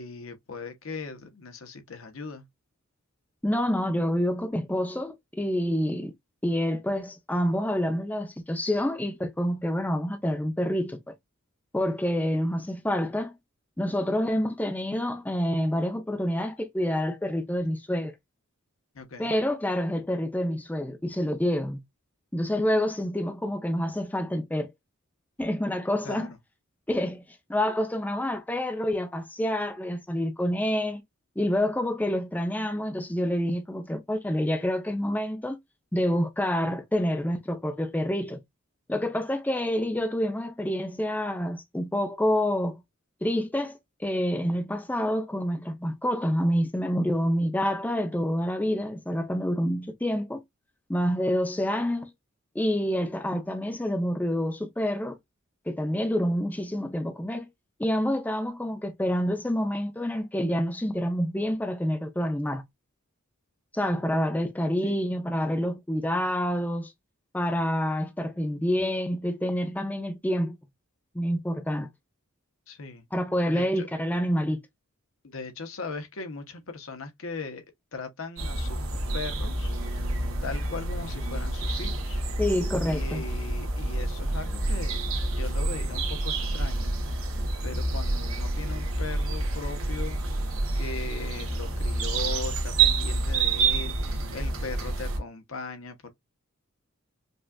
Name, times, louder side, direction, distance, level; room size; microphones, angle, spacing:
voice 1, 0.0-2.4 18.9-19.3 26.0-26.4 64.8-65.0 72.7-73.0 73.5-73.9 75.2-77.6 77.9-78.8 79.1-80.1 80.4-82.2 82.8-85.0 85.3-86.9 87.6-90.2 90.7-96.1, left 4 dB, 65° left, 0.9 m, -39 dB
voice 2, 3.4-6.1 6.4-11.0 11.7-13.4 13.8-18.1 19.2-21.8 22.3-24.7 25.4-26.3 26.9-27.2 27.5-31.0 31.4-35.6 35.9-38.4 38.9-42.8 43.2-50.4 50.9-52.1 52.5-55.2 55.7-57.5 57.8-62.6 63.7-66.9 67.3-70.6 71.1-71.9 73.1-74.6 82.4-83.2, equal, 10° left, 0.4 m, -27 dB
Sitting in the park, 78.4-95.2, right 3 dB, 70° right, 1.2 m, -28 dB
5.3 x 2.4 x 2.3 m
head